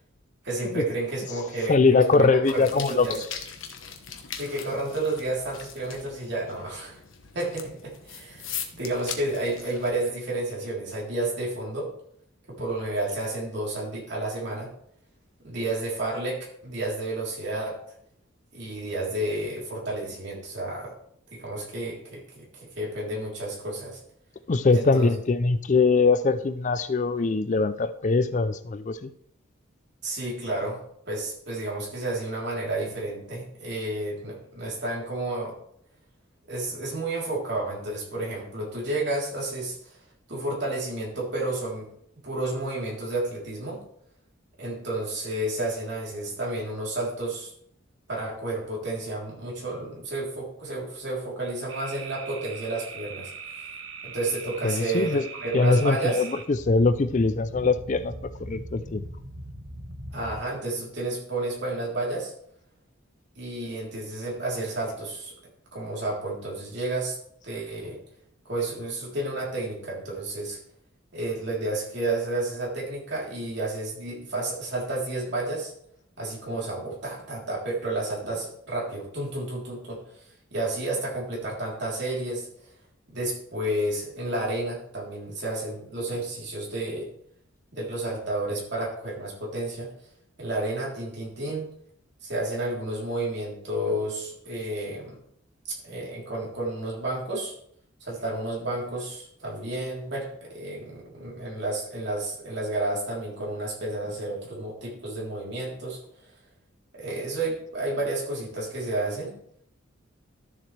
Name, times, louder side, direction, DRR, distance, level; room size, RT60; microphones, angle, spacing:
voice 1, 0.4-3.2 4.3-7.0 7.3-11.9 12.5-14.7 15.4-17.8 18.5-20.9 21.3-24.0 24.7-25.1 30.0-30.8 31.1-35.6 36.5-40.0 40.3-41.9 42.2-43.8 44.6-47.5 48.1-53.6 54.0-56.2 60.1-62.3 63.4-65.3 65.7-67.2 67.4-68.0 68.5-70.6 71.1-75.7 76.2-80.2 80.5-82.7 83.1-87.1 87.7-89.9 90.4-91.7 92.2-95.2 95.8-97.5 98.0-106.3 106.9-109.4, right 2 dB, 55° right, -4 dB, 3.5 m, -31 dB
voice 2, 1.7-3.2 24.5-29.1 54.6-55.2 55.5-58.1 58.4-59.0, left 3 dB, 35° left, 12 dB, 0.4 m, -22 dB
sound 1, 2.4-10.1, left 7 dB, 70° left, 1.2 m, -40 dB
sound 2, 51.7-60.4, right 3 dB, 70° right, 1.2 m, -40 dB
12.5 x 7.4 x 3.3 m, 0.69 s
head